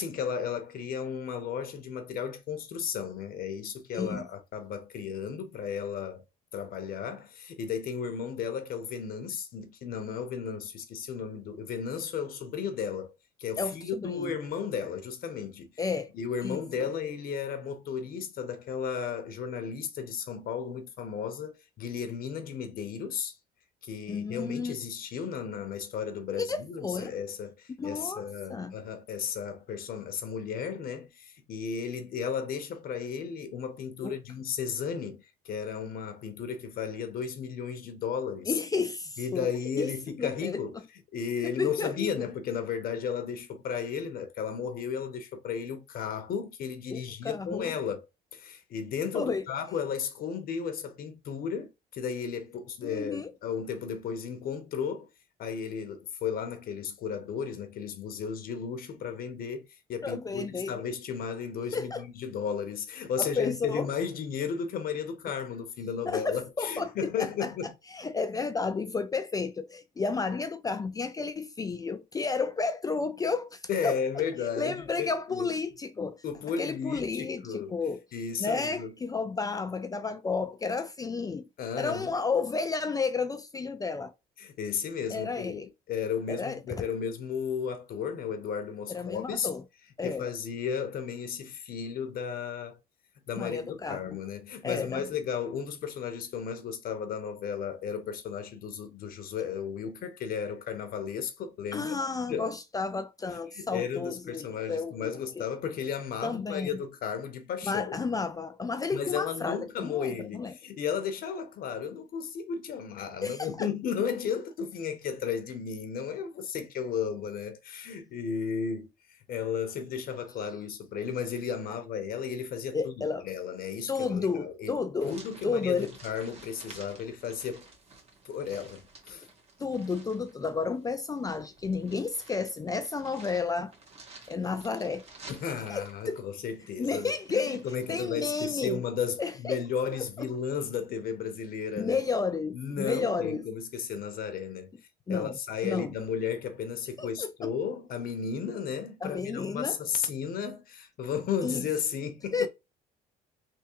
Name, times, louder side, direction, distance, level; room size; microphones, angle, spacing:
voice 1, 0.0-6.2 6.5-13.1 13.4-15.7 16.1-23.3 23.8-38.6 39.2-40.8 41.1-48.0 48.3-55.1 55.4-59.6 59.9-67.7 73.7-75.5 76.2-77.7 78.1-79.0 81.6-82.1 84.4-85.6 85.9-89.5 90.0-92.8 93.3-102.0 102.3-102.5 103.3-107.9 108.9-124.7 125.0-127.6 128.2-129.3 135.3-142.0 142.5-144.7 145.1-152.5, left 7 dB, 60° left, 0.8 m, -34 dB
voice 2, 3.9-4.3 13.6-14.3 15.8-16.1 16.4-16.9 24.1-24.7 26.4-27.1 27.8-28.7 34.0-34.1 38.5-39.5 39.8-40.6 41.4-42.1 46.9-47.7 49.1-49.4 52.8-53.3 60.0-60.7 61.7-62.1 63.2-63.9 66.0-67.5 67.9-74.0 74.6-76.2 76.6-78.0 78.4-81.4 81.8-84.1 85.1-85.7 86.3-86.8 88.9-89.6 90.0-90.2 93.4-94.2 94.6-95.1 101.7-105.4 106.2-106.8 107.6-110.5 113.2-113.7 122.7-123.3 123.9-125.9 129.6-133.7 134.3-135.0 135.7-136.2 136.8-138.8 139.2-139.6 140.2-140.3 141.8-143.4 145.1-145.4 145.6-145.9 147.0-147.5 149.0-149.8 151.4-151.7 152.3-152.5, left 4 dB, 20° left, 0.4 m, -32 dB
sound 1, 125.0-138.2, right 3 dB, 40° right, 1.4 m, -53 dB
3.4 x 2.9 x 3.0 m
cardioid pair, 110°, 17 cm